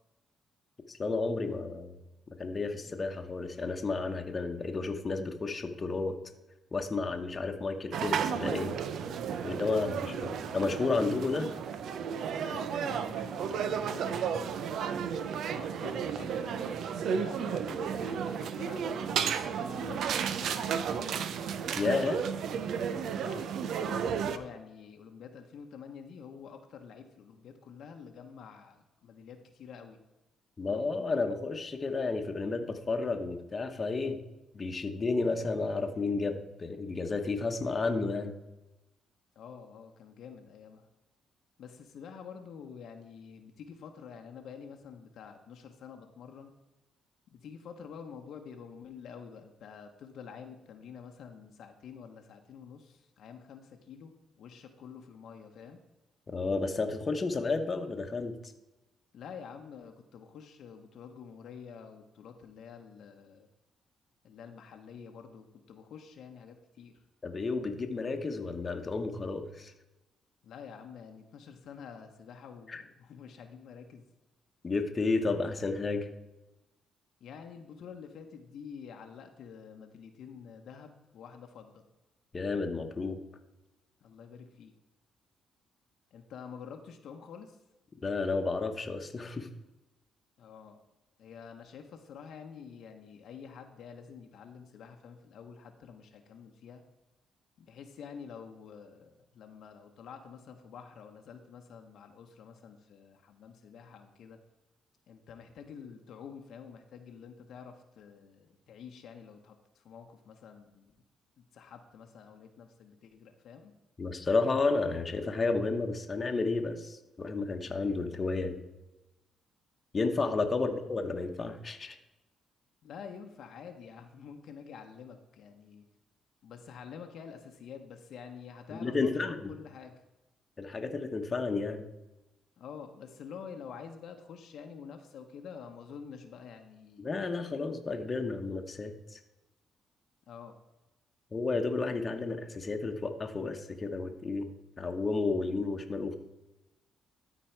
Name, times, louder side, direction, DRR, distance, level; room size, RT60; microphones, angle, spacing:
voice 1, 0.9-1.9 2.4-6.2 6.7-8.8 9.4-11.6 21.8-22.2 30.6-34.2 34.5-38.3 56.3-58.4 67.2-69.7 72.7-72.8 74.6-76.1 82.3-83.2 88.0-89.5 114.0-118.6 119.9-122.0 128.7-129.5 130.6-131.9 137.0-139.2 141.3-144.5 144.8-146.2, left 3 dB, 35° left, 5 dB, 1.0 m, -32 dB
sound 1, 7.9-24.4, right 7 dB, 70° right, 0.6 m, -33 dB
voice 2, 9.7-10.6 12.3-15.0 15.5-21.3 23.2-23.5 23.8-30.0 39.3-40.9 41.6-46.5 47.3-55.8 59.1-63.5 64.2-67.0 70.4-74.1 77.2-81.8 84.0-84.7 86.1-87.6 90.4-90.8 91.2-96.8 97.6-104.4 105.1-110.9 111.4-113.7 120.5-120.8 122.8-125.9 126.4-130.0 132.6-137.1 140.3-140.6, left 6 dB, 70° left, 5 dB, 0.9 m, -48 dB
13.0 x 4.6 x 4.5 m, 1.0 s
cardioid pair, 90°, 0 cm